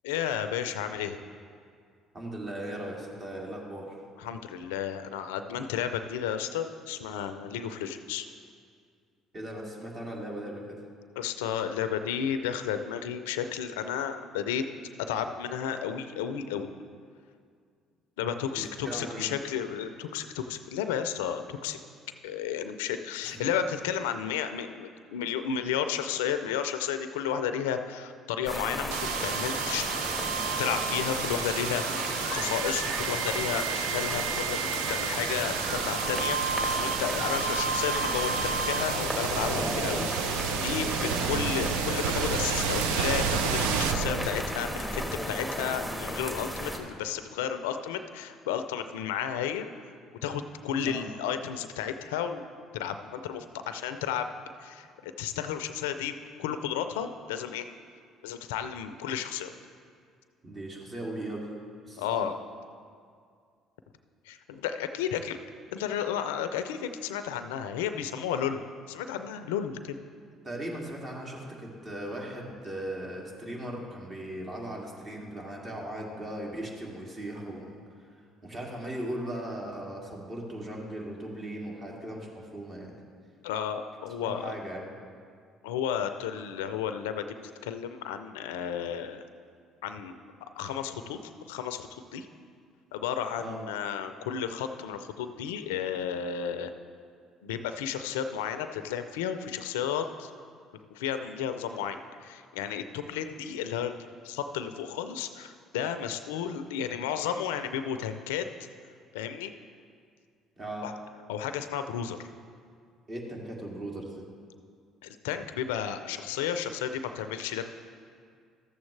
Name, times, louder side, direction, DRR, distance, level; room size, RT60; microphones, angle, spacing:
voice 1, 0.0-1.2 4.2-8.2 11.2-14.7 15.0-16.7 18.2-21.8 22.2-29.9 30.6-49.7 50.2-54.3 54.6-57.7 58.2-59.5 62.0-62.4 64.3-65.4 65.7-68.6 68.9-70.0 83.4-84.5 85.6-87.3 87.6-89.2 89.8-90.2 90.6-92.3 92.9-96.7 97.4-100.3 100.9-104.0 104.2-108.5 109.1-109.5 110.8-110.9 111.3-112.2 115.0-117.7, left 8 dB, 85° left, 9 dB, 0.4 m, -33 dB
voice 2, 2.1-4.0 9.3-10.8 18.5-19.3 23.2-23.4 50.8-51.1 60.4-61.5 61.8-62.3 70.4-77.8 78.4-82.9 84.2-84.9 93.4-93.6 110.6-110.9 113.1-114.3, right 1 dB, 35° right, -2 dB, 2.3 m, -38 dB
sound 1, 28.5-46.8, equal, 10° right, 1.5 m, -35 dB
sound 2, 28.9-44.7, right 6 dB, 85° right, 0.5 m, -30 dB
13.5 x 7.3 x 3.2 m, 2.2 s
hypercardioid pair, 65°, 0 cm